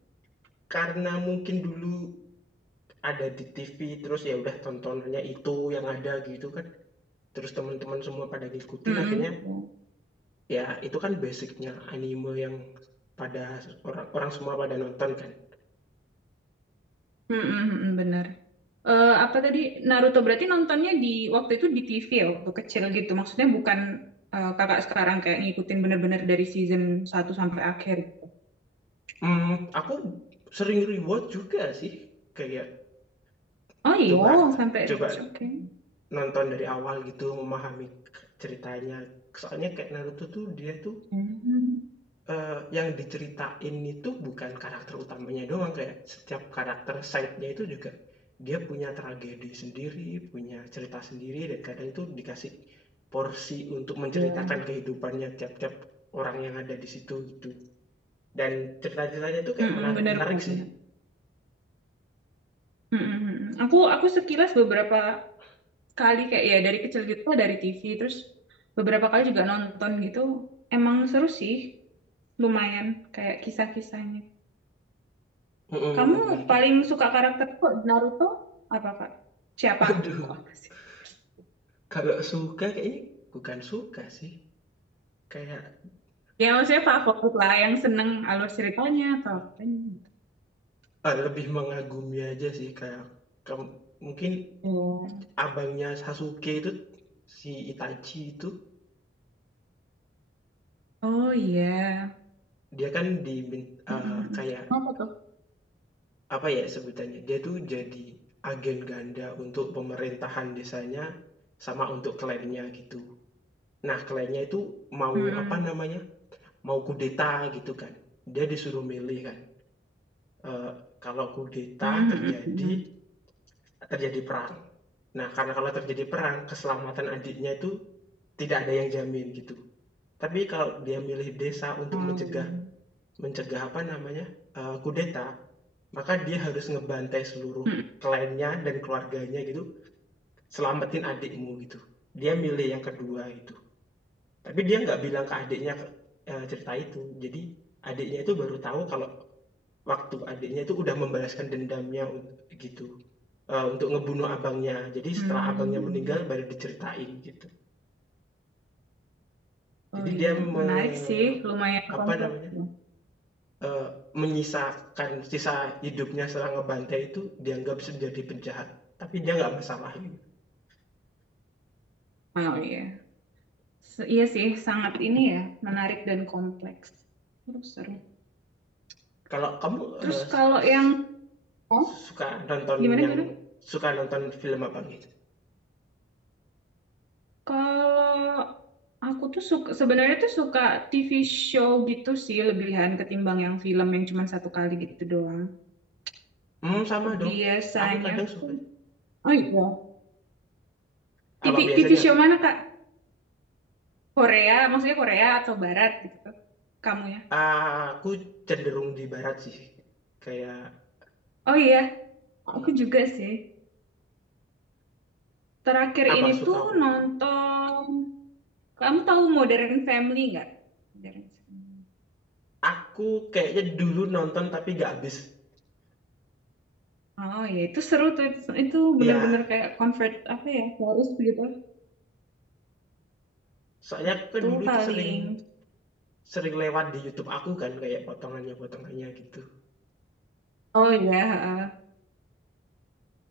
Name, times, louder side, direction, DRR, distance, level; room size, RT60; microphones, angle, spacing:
voice 1, 0.7-2.1 3.0-6.7 7.3-9.4 10.5-12.7 13.2-15.3 29.2-30.2 30.5-32.0 32.3-32.7 34.1-34.5 34.9-35.2 36.1-39.1 39.3-41.0 42.3-47.9 48.4-52.5 53.1-55.7 56.1-57.6 58.3-60.6 75.7-76.4 79.8-80.3 80.7-81.1 81.9-83.0 83.3-84.3 85.3-85.7 91.0-93.1 93.5-93.7 94.0-94.4 95.4-96.8 97.3-98.5 102.7-104.7 106.3-108.2 108.4-111.2 111.6-113.1 113.8-116.0 116.6-118.0 118.3-119.4 120.4-120.7 121.0-122.8 123.9-124.6 125.1-127.8 128.4-129.6 130.2-132.5 133.2-134.3 134.5-135.3 135.9-137.7 138.0-139.7 140.5-141.8 142.1-143.6 144.4-145.9 146.3-147.5 147.8-149.1 149.9-152.2 152.5-152.9 153.5-157.5 159.9-161.4 161.9-162.5 163.6-168.7 169.0-170.2 179.3-180.4 181.8-183.3 183.6-185.0 196.6-197.4 197.8-198.6 201.4-202.1 207.3-209.7 210.3-210.7 212.5-212.7 216.1-216.7 222.6-225.2 229.0-229.4 233.8-235.3 236.2-239.5, equal, 15° left, -3 dB, 1.0 m, -31 dB
voice 2, 8.9-9.7 17.3-18.3 18.8-24.0 24.3-28.1 33.8-35.7 41.1-41.8 54.1-54.6 59.6-60.6 62.9-65.2 66.0-68.2 68.8-70.4 70.7-71.7 72.4-74.2 76.0-78.4 78.7-79.1 79.6-80.0 81.0-81.1 86.4-89.9 94.6-95.3 101.0-102.1 103.9-104.4 104.7-105.1 115.1-115.6 121.8-122.8 131.9-132.6 137.7-137.8 155.2-156.2 159.9-160.3 160.6-162.7 172.4-173.0 174.0-176.7 177.5-178.0 180.0-180.9 181.7-181.9 182.8-183.3 187.5-188.5 189.0-195.5 197.2-198.6 199.2-199.8 201.4-202.6 204.2-205.9 206.8-207.2 211.5-211.9 212.5-213.4 215.7-218.1 218.8-220.4 221.0-221.2 221.5-221.8 227.2-231.6 234.4-235.4 240.7-241.7, right 3 dB, 80° right, 2 dB, 0.6 m, -24 dB
16.0 x 15.0 x 2.6 m, 0.78 s
head